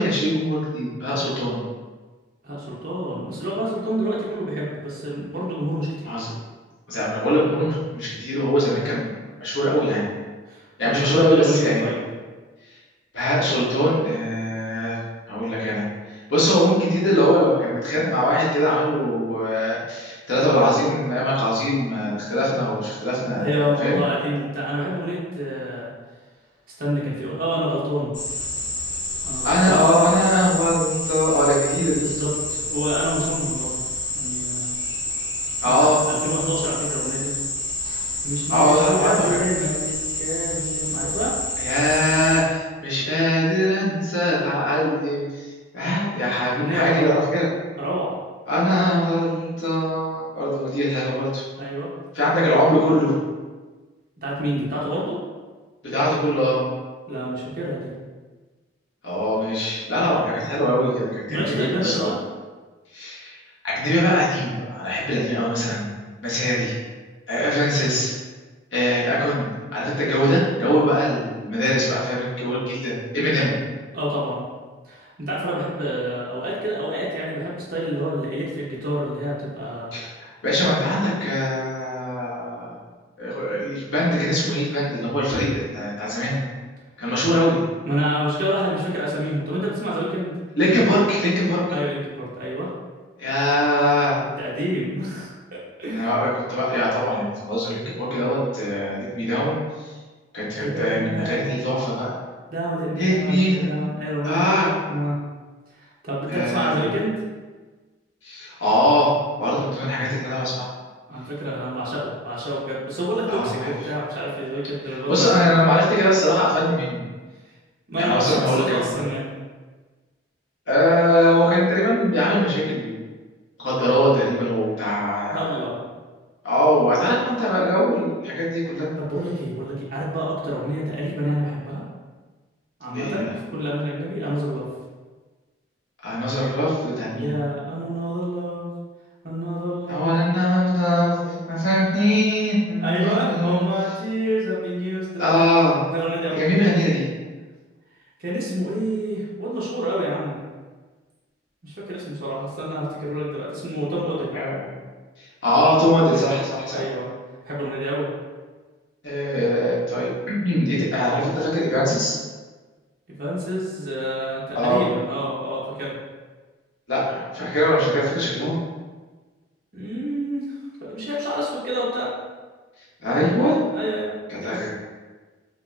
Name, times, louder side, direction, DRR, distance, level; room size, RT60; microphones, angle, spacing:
voice 1, 0.0-1.6 6.0-6.3 6.9-10.0 10.8-11.8 13.1-15.0 15.3-15.9 16.3-24.0 29.4-32.1 35.6-36.0 38.5-39.4 41.6-45.4 45.7-47.5 48.5-51.4 52.1-53.1 55.9-56.6 59.0-62.1 62.9-63.3 63.6-65.9 66.2-66.7 67.3-68.1 68.7-73.5 79.9-82.8 83.2-86.4 87.0-87.6 90.6-91.6 93.2-94.2 95.9-99.9 100.3-102.2 103.0-103.7 104.2-104.7 106.3-106.8 108.2-109.1 109.4-110.7 113.3-113.7 115.1-117.0 118.0-118.8 120.7-122.9 123.6-125.6 126.4-128.9 132.9-133.2 136.0-137.3 139.9-141.1 141.5-143.6 145.2-145.8 146.4-147.1 154.3-154.6 155.4-156.8 159.0-162.2 164.5-164.9 166.9-168.6 173.0-173.6 174.3-174.7, equal, 80° left, -7 dB, 1.2 m, -21 dB
voice 2, 2.4-6.1 10.5-12.0 23.3-25.9 26.8-28.1 29.2-29.8 32.0-33.7 34.1-34.7 35.6-37.3 38.2-41.3 46.5-47.2 47.8-48.1 51.6-51.9 54.2-55.2 57.1-57.9 61.3-62.1 73.2-73.5 73.9-74.4 74.8-79.9 87.9-90.3 91.7-92.7 94.4-95.3 95.8-96.1 100.5-101.5 102.5-104.4 104.9-105.2 106.0-107.1 111.1-115.3 117.9-119.3 125.3-125.8 129.0-131.8 132.8-134.6 137.1-138.7 139.2-140.2 141.1-141.4 142.8-145.5 145.9-146.4 148.2-150.4 151.6-154.3 156.7-157.1 157.4-158.1 163.2-165.9 169.7-170.4 170.9-172.1 173.7-174.6, equal, 50° right, -6 dB, 1.1 m, -27 dB
sound 1, 28.1-42.4, left 2 dB, 25° left, 0.5 m, -28 dB
5.2 x 2.2 x 2.6 m, 1.3 s
head